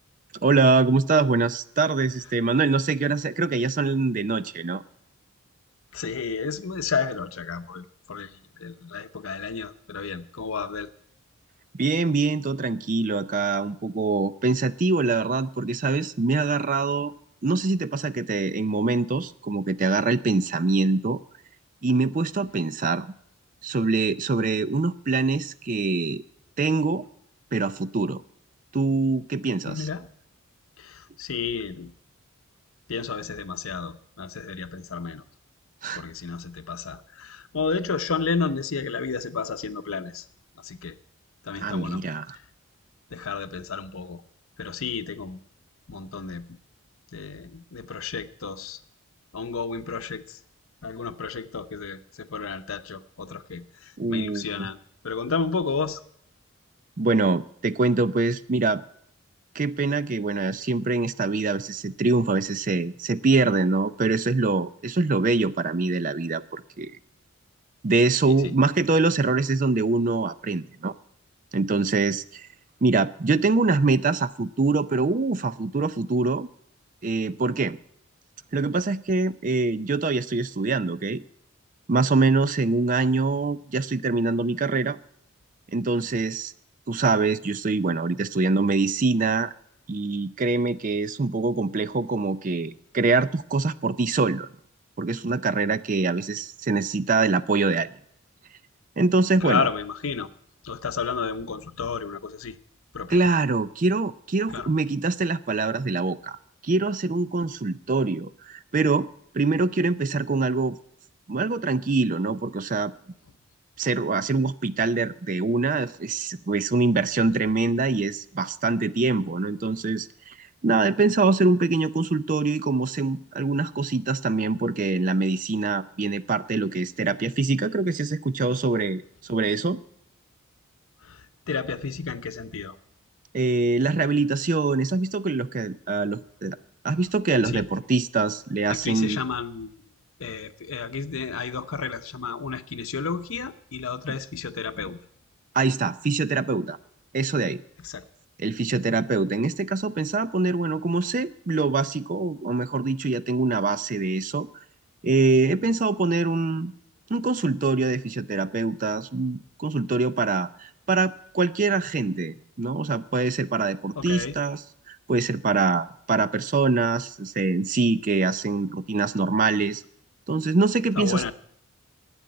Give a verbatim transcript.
Hola, ¿cómo estás? Buenas tardes, este, Manuel. No sé qué hora sea, creo que ya son de noche, ¿no? Sí, es, ya es de noche acá por, el- por el- el- la época del año, pero bien, ¿cómo va Abdel? Bien, bien, todo tranquilo acá, un poco pensativo, la verdad, porque, ¿sabes? Me ha agarrado, no sé si te pasa que te, en momentos, como que te agarra el pensamiento, y me he puesto a pensar sobre, sobre unos planes que tengo, pero a futuro. ¿Tú qué piensas? Mira. Sí, pienso a veces demasiado, a veces debería pensar menos, porque si no se te pasa. Bueno, de hecho, John Lennon decía que la vida se pasa haciendo planes, así que también Ah, está bueno mira. dejar de pensar un poco. Pero sí, tengo un montón de, de- de proyectos, ongoing projects, algunos proyectos que se, se fueron al tacho, otros que me Uh, ilusionan. Pero contame un poco vos. Bueno, te cuento, pues, mira, qué pena que, bueno, siempre en esta vida a veces se triunfa, a veces se, se pierde, ¿no? Pero eso es lo, eso es lo bello para mí de la vida, porque de Y eso, sí. más que todos los errores, es donde uno aprende, ¿no? Entonces, mira, yo tengo unas metas a futuro, pero uff, a futuro, a futuro. Eh, ¿por qué? Lo que pasa es que eh, yo todavía estoy estudiando, ¿ok? Más o menos en un año ya estoy terminando mi carrera. Entonces, tú sabes, yo estoy, bueno, ahorita estudiando medicina y créeme que es un poco complejo como que crear tus cosas por ti solo, ¿no? Porque es una carrera que a veces se necesita del apoyo de alguien. Entonces, Claro, bueno, me imagino. O estás hablando de un consultorio, una cosa así, propio. claro, quiero, quiero, Claro. me quitaste las palabras de la boca. Quiero hacer un consultorio, pero primero quiero empezar con algo, algo tranquilo, ¿no? Porque, o sea, ser, hacer un hospital de, de una es, es una inversión tremenda y es bastante tiempo, ¿no? Entonces, nada, he pensado hacer un pequeño consultorio y como sé algunas cositas también, porque en la medicina viene parte de lo que es terapia física, creo que sí has escuchado sobre, sobre eso. ¿Terapia física en qué sentido? Eh, las rehabilitaciones, ¿has visto que los que a los, has visto que a los Sí, deportistas le aquí se hacen... llaman, eh, eh, aquí de- hay dos carreras, se llama una es kinesiología y la otra es fisioterapeuta. Ahí está, fisioterapeuta, eso de ahí. Exacto. El fisioterapeuta. En este caso pensaba poner, bueno, como sé lo básico, o mejor dicho, ya tengo una base de eso, eh, he pensado poner un, un consultorio de fisioterapeutas, un consultorio para, para cualquier agente, ¿no? O sea, puede ser para Ok. deportistas, puede ser para, para personas este, en sí que hacen rutinas normales. Entonces, no sé qué Está piensas. buena,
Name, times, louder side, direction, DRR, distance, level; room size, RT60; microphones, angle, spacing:
voice 1, 0.4-4.8 11.7-17.1 17.4-21.2 21.8-23.1 23.6-26.2 26.6-27.1 27.5-28.2 28.7-29.8 35.8-36.0 41.6-42.4 54.0-54.7 57.0-58.8 59.5-66.9 67.8-70.9 71.5-72.4 72.8-76.5 77.0-77.8 78.5-81.2 81.9-85.0 85.7-86.5 86.9-89.5 89.9-94.5 95.0-97.9 99.0-99.7 103.1-106.4 106.6-109.1 109.3-110.8 111.3-112.9 113.8-120.3 120.6-129.8 133.3-136.6 136.8-139.2 145.5-146.8 147.1-147.6 148.4-154.5 155.0-156.7 157.1-164.6 164.9-169.8 170.3-171.3, right 3 dB, 40° right, 16 dB, 0.5 m, -24 dB
voice 2, 5.9-10.9 29.7-30.1 30.8-31.9 32.9-35.2 35.9-40.2 40.6-41.0 41.4-42.1 42.3-42.4 43.1-44.2 44.6-45.4 45.9-46.6 47.1-48.8 49.3-50.4 50.8-54.8 55.0-56.0 68.3-68.5 99.4-100.3 100.6-102.6 102.9-103.2 104.5-104.7 131.0-132.8 137.4-137.6 138.7-139.7 140.2-145.0 147.8-148.0 164.0-164.4 170.9-171.3, left 5 dB, 80° left, 12 dB, 0.8 m, -31 dB
11.5 x 8.8 x 9.5 m, 0.68 s
head